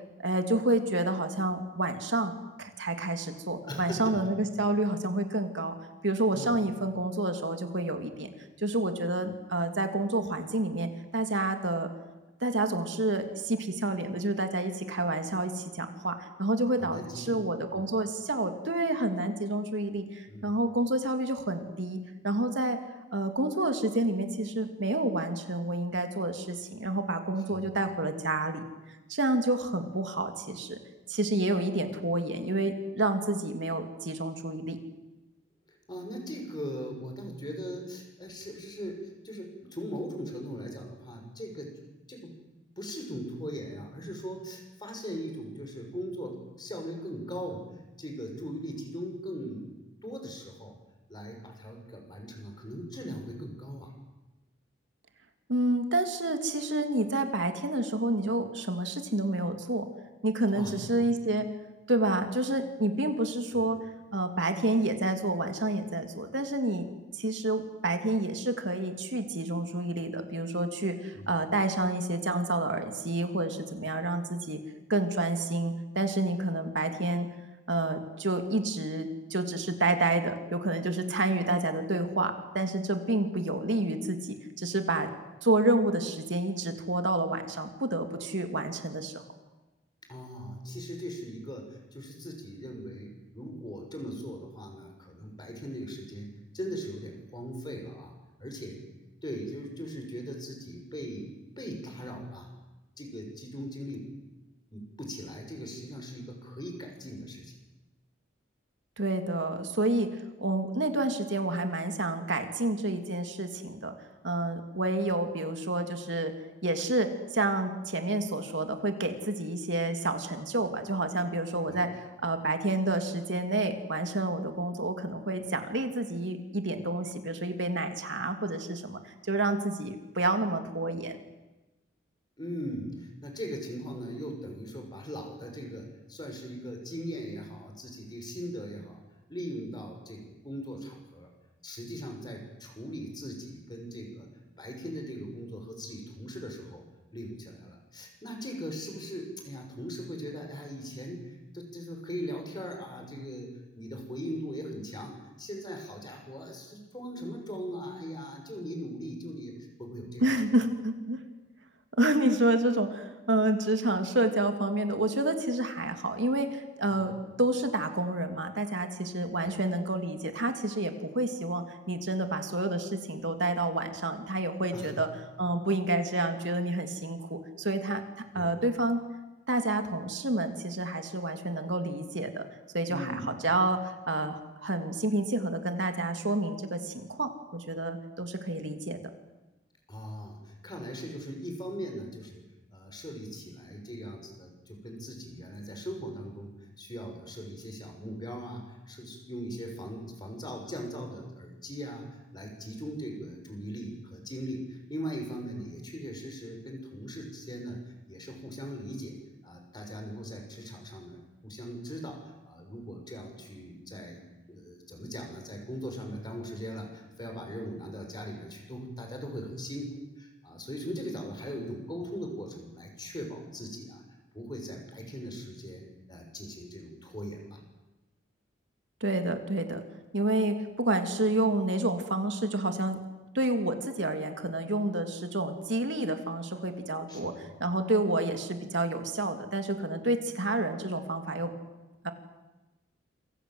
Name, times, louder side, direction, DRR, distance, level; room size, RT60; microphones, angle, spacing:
voice 1, 0.2-2.3 2.6-5.8 6.0-8.3 8.6-11.9 12.4-22.8 23.1-28.6 29.1-30.8 31.1-34.8 55.5-59.9 60.2-61.5 61.9-63.8 64.1-66.9 67.1-74.6 74.9-77.3 77.7-85.1 85.4-89.2 109.0-110.1 110.4-113.9 114.2-116.3 116.6-121.9 122.2-129.0 129.3-131.2 160.2-161.2 161.9-175.1 175.4-178.0 178.3-179.0 179.5-182.5 182.7-189.0 229.0-229.8 230.1-233.0 233.3-241.5 242.0-242.1, right 2 dB, 80° right, 7 dB, 2.9 m, -29 dB
voice 2, 3.7-4.3 6.3-6.6 16.8-17.5 17.7-17.9 20.3-20.5 27.5-27.6 35.7-41.8 42.1-42.3 42.8-47.6 48.0-49.7 50.0-50.8 51.1-53.9 60.5-61.0 63.5-63.7 71.1-71.3 90.1-96.3 96.5-98.1 98.4-98.8 99.2-102.5 103.0-104.1 104.7-107.5 121.7-121.9 132.4-139.0 139.3-141.3 141.6-144.3 144.6-146.8 147.1-160.2 166.9-167.1 169.4-169.6 174.7-175.1 178.3-178.6 182.9-183.4 189.9-192.5 192.7-196.5 196.8-209.2 209.4-214.2 214.5-224.0 224.3-227.6 237.1-237.5, equal, 25° left, 3 dB, 7.0 m, -40 dB
27.5 x 26.5 x 8.1 m, 1.1 s
head